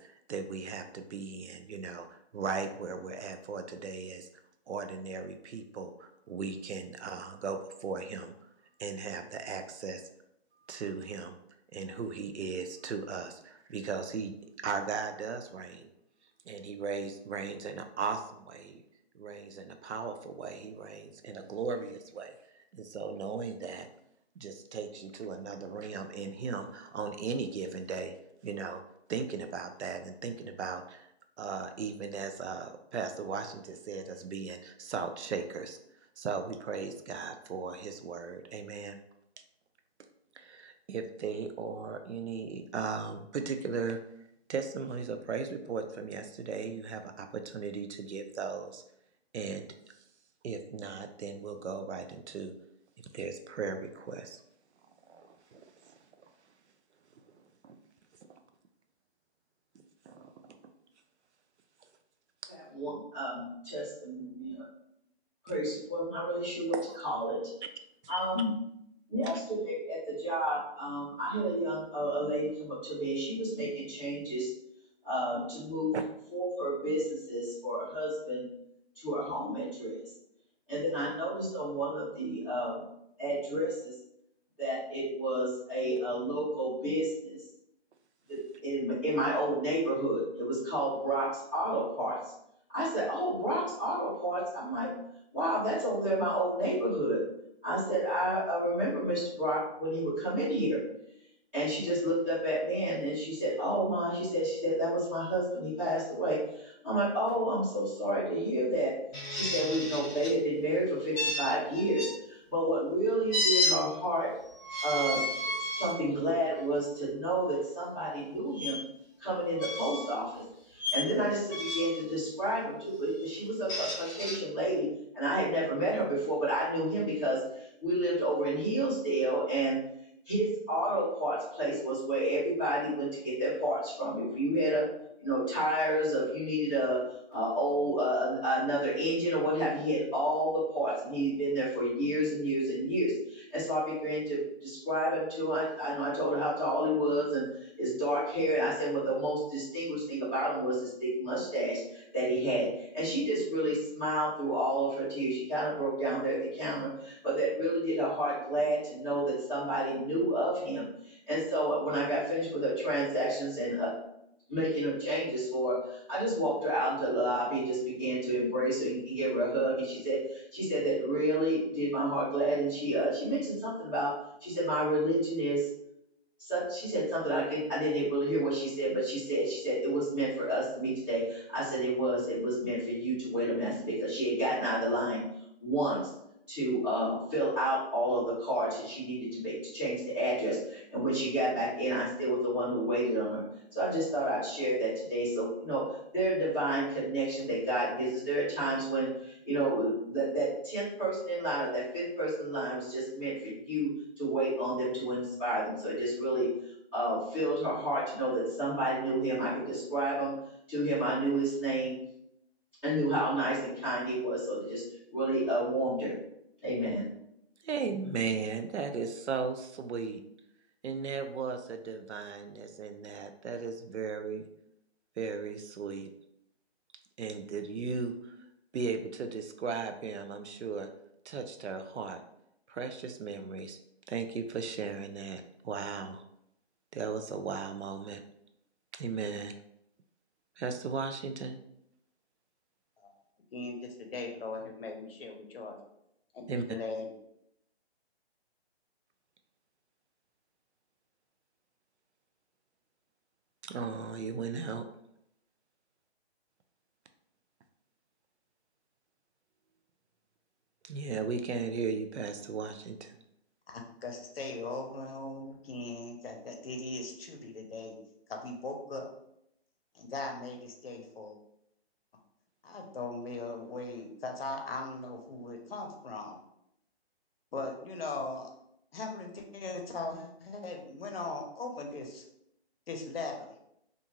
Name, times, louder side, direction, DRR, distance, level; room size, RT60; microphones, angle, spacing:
voice 1, 0.0-4.3 4.7-8.3 8.8-10.0 10.7-11.4 11.7-14.3 14.6-15.9 16.5-18.8 19.1-22.3 22.7-23.9 24.4-28.1 28.4-28.8 29.1-31.1 31.4-35.8 36.2-39.0 40.4-44.0 44.5-48.8 49.3-49.7 50.4-52.5 53.1-54.4 55.1-56.0 57.6-57.8 59.7-60.6 69.2-69.3 75.9-76.0 217.6-220.2 220.8-224.5 225.2-226.1 227.2-228.4 228.7-230.9 231.2-232.2 232.7-233.8 234.1-236.2 236.9-238.2 238.9-239.5 240.6-241.6 246.5-246.6 253.6-254.8 260.8-263.2, right 5 dB, 85° right, 7 dB, 0.5 m, -37 dB
voice 2, 62.7-64.6 65.4-66.8 67.0-67.4 68.1-68.5 69.1-74.5 75.0-75.9 76.3-78.4 79.0-80.0 80.7-82.8 83.2-83.9 84.6-87.4 88.3-92.2 92.7-94.9 95.3-97.2 97.6-100.8 101.5-108.9 109.3-114.3 114.8-115.2 115.7-118.8 119.2-120.4 120.7-124.9 125.1-129.8 130.3-134.8 135.2-137.0 137.3-163.9 164.5-174.1 174.4-175.7 176.4-185.2 185.6-186.0 186.5-193.4 193.7-195.8 196.1-203.9 204.2-206.5 206.9-210.3 210.7-212.0 212.8-214.8 215.1-216.1 216.6-217.0, right 1 dB, 5° right, -16 dB, 0.6 m, -30 dB
sound 1, 109.1-110.3 111.2-112.1 113.3-113.7 114.6-115.9 116.5-116.8 118.5-118.7 119.6-120.1 120.8-121.1 121.5-122.0 123.4-124.4, left 1 dB, 20° left, 1.0 m, -32 dB
voice 3, 243.5-245.7 246.3-247.1 263.7-267.9 268.3-269.1 269.9-271.4 272.6-276.4 277.5-278.5 278.9-282.3 282.9-283.5, left 3 dB, 60° left, 3 dB, 0.6 m, -39 dB
2.5 x 2.3 x 2.9 m, 0.76 s
hypercardioid pair, 155°, 33 cm